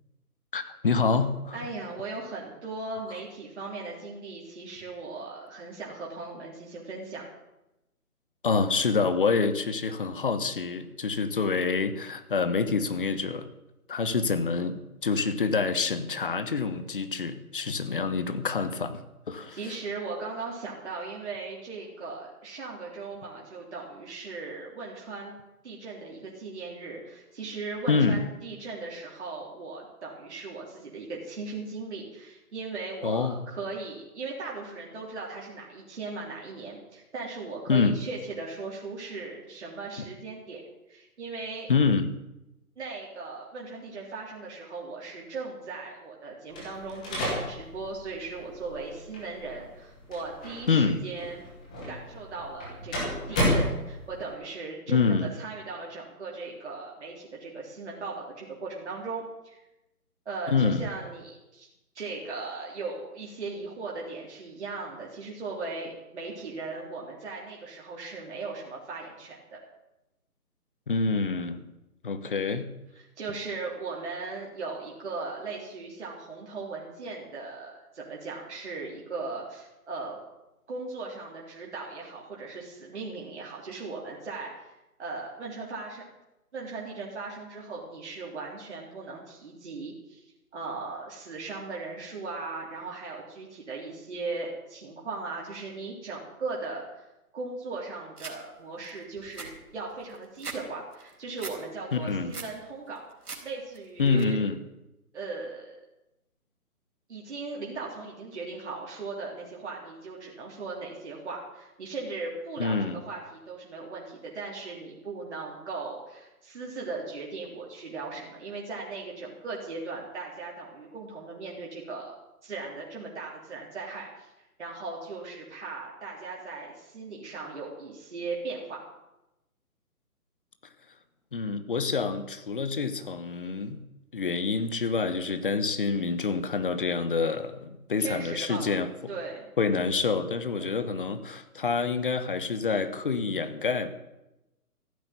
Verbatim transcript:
你好。哎呀，我有很多媒体方面的经历，其实我很想和朋友们进行分享。啊，是的，我也确实很好奇，就是作为呃媒体从业者，他是怎么就是对待审查这种机制是怎么样的一种看法？其实我刚刚想到，因为这个上个周嘛，就等于是汶川地震的一个纪念日。其实汶川嗯。地震的时候，我等于是我自己的一个亲身经历，因为我哦。可以，因为大多数人都知道它是哪一天嘛，哪一年，但是我可以确切嗯。的说出是什么时间点，因为嗯。那个汶川地震发生的时候，我是正在我的节目当中进行直播，所以是我作为新闻人，我第一时嗯。间感受到了这个地震，我等于是真正的嗯。参与到了整个这个媒体的这个新闻报道的这个过程当中。呃，就嗯。像你这个有一些疑惑的点是一样的，其实作为媒体人，我们在那个时候是没有什么发言权的。嗯，OK。就是我们有一个类似于像红头文件的，怎么讲，是一个呃工作上的指导也好，或者是死命令也好，就是我们在呃汶川发生汶川地震发生之后，你是完全不能提及呃死伤的人数啊，然后还有具体的一些情况啊，就是你整个的工作上的模式就是要非常的机械化。就是我们叫做新嗯。闻通稿，类似于嗯。呃，已经领导层已经决定好说的那些话，你就只能说那些话，你甚至不聊这个话题都是没有问题的，但是你不能够私自的决定我去聊什么，因为在那个整个阶段，大家等于共同的面对这个自然的这么大的自然灾害，然后就是怕大家在心理上有一些变化。嗯，我想除了这层原因之外，就是担心民众看到这样的悲惨的真实的事件报道，会对。会难受。但是我觉得可能他应该还是在刻意掩盖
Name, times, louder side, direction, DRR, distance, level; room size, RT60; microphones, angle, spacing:
voice 1, 0.5-1.7 8.4-13.5 13.9-19.0 19.3-19.8 27.9-28.2 33.0-33.4 37.7-37.9 41.7-42.1 50.7-51.0 54.9-55.3 60.5-60.9 70.9-71.6 72.0-72.7 101.9-102.3 104.0-104.6 112.6-113.0 131.3-133.8 134.1-139.1 139.6-143.9, left 4 dB, 35° left, 11 dB, 1.2 m, -27 dB
voice 2, 1.5-7.2 19.5-25.3 25.6-40.6 40.9-41.7 42.8-51.4 51.9-59.6 60.2-61.7 61.9-69.6 72.9-80.2 80.7-86.0 86.5-90.3 90.5-97.1 97.3-103.0 103.4-104.4 105.1-105.8 107.1-122.1 122.4-124.3 124.6-128.8 138.0-138.7 139.1-139.4 140.6-140.7, right 3 dB, 45° right, -3 dB, 3.4 m, -38 dB
sound 1, 46.5-54.3, equal, 5° left, 1.0 m, -33 dB
sound 2, 98.2-98.4 98.8-98.9 99.2-100.6 100.9-101.6 102.0-102.5 103.0-103.4 103.7-104.2, right 4 dB, 85° right, 4.2 m, -40 dB
15.0 x 8.0 x 9.4 m, 0.94 s
hypercardioid pair, 170°, 45 cm